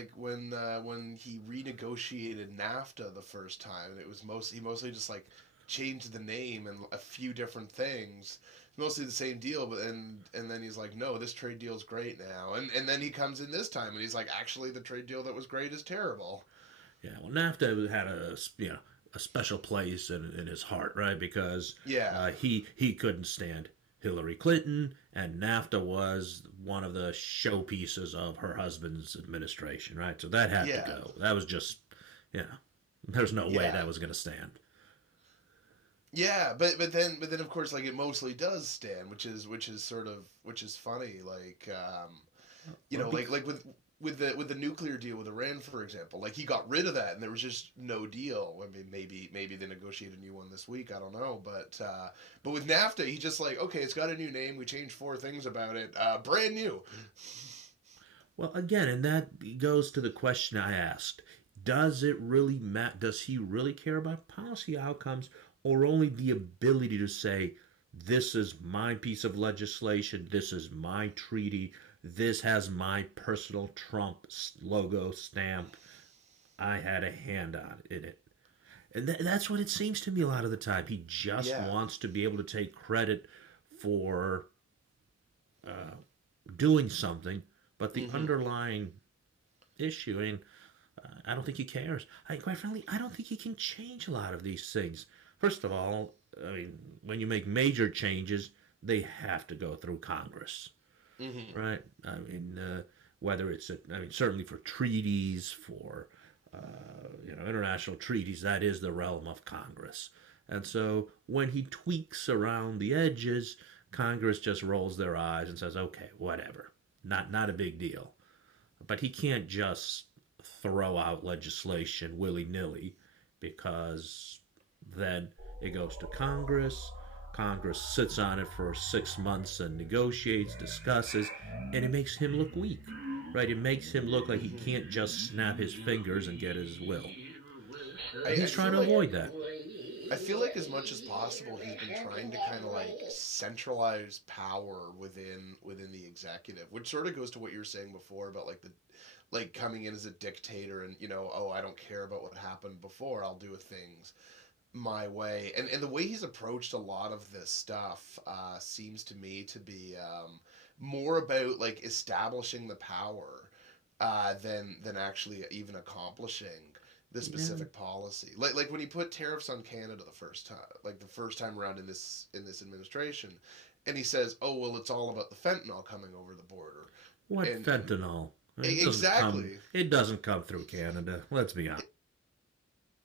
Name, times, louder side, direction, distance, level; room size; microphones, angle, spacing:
voice 1, 0.0-16.8 19.3-19.4 21.9-22.3 30.6-31.0 33.5-33.9 36.1-43.7 44.0-58.0 81.4-81.8 87.9-88.3 101.2-101.6 134.3-134.7 137.8-137.9 138.2-138.9 140.1-154.5 154.7-177.1 177.4-177.8 178.6-179.6 180.9-181.0, right 2 dB, 35° right, 0.7 m, -37 dB
voice 2, 16.6-18.8 19.1-23.7 24.0-32.6 33.1-34.5 42.6-43.2 58.0-61.4 61.6-67.6 67.9-76.0 76.6-78.1 78.7-84.5 85.6-86.0 86.5-87.4 87.8-89.0 89.8-90.7 91.0-98.5 98.8-100.7 101.5-102.9 103.2-116.7 117.0-118.1 118.9-120.0 120.4-122.9 123.4-124.4 124.9-125.3 125.6-126.9 127.3-132.8 133.3-137.1 138.3-139.3 167.3-167.7 177.3-178.3 178.6-179.4 179.7-181.8, right 6 dB, 85° right, 0.4 m, -33 dB
sound 1, 125.4-143.1, right 2 dB, 55° right, 1.2 m, -42 dB
3.7 x 2.7 x 3.1 m
head